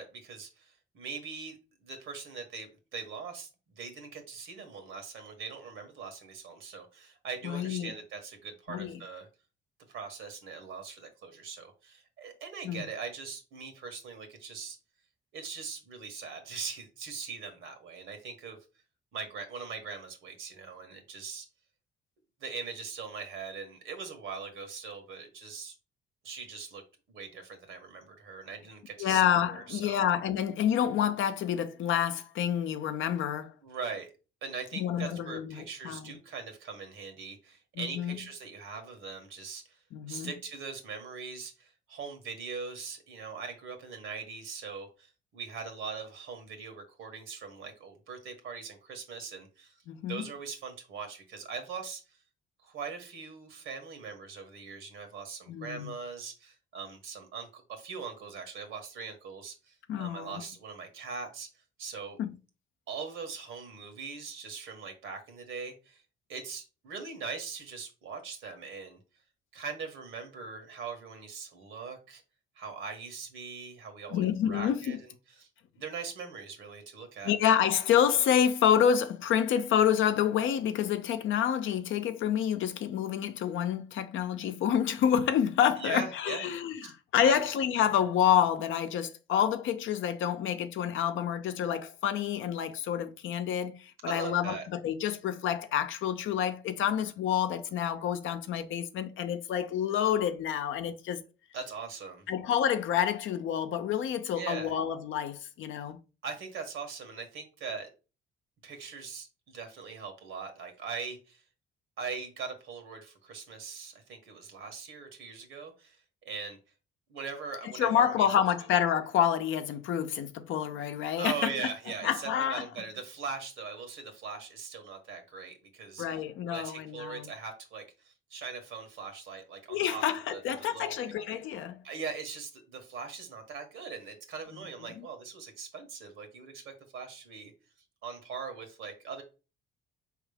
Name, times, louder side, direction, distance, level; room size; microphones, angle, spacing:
voice 1, 0.0-1.6 1.8-3.5 3.7-9.3 9.9-14.8 15.3-18.6 19.1-21.5 22.4-25.7 26.2-26.8 27.1-30.0 33.6-34.1 34.4-39.8 40.1-52.2 52.6-61.5 61.8-62.2 62.9-66.0 66.3-69.0 69.5-72.2 72.6-75.5 75.8-77.3 85.8-86.5 86.8-86.9 87.2-87.4 94.1-94.7 101.5-102.2 104.3-104.8 106.2-107.9 108.6-111.4 112.0-116.6 117.1-118.3 121.2-126.2 126.5-130.0 130.3-130.9 131.8-137.5 138.0-139.2, right 5 dB, 80° right, 1.5 m, -41 dB
voice 2, 7.4-7.9 8.7-9.0 12.6-12.8 29.0-33.5 34.7-36.1 37.8-38.2 39.9-40.3 49.9-50.3 55.5-55.9 59.9-60.4 62.2-62.4 74.1-75.0 77.2-101.2 102.3-106.0 117.8-121.3 121.6-121.7 122.0-122.6 126.0-127.3 129.7-131.8 135.0-135.1, left 9 dB, 80° left, 0.7 m, -28 dB
4.8 x 3.2 x 3.4 m
cardioid pair, 90°, 20 cm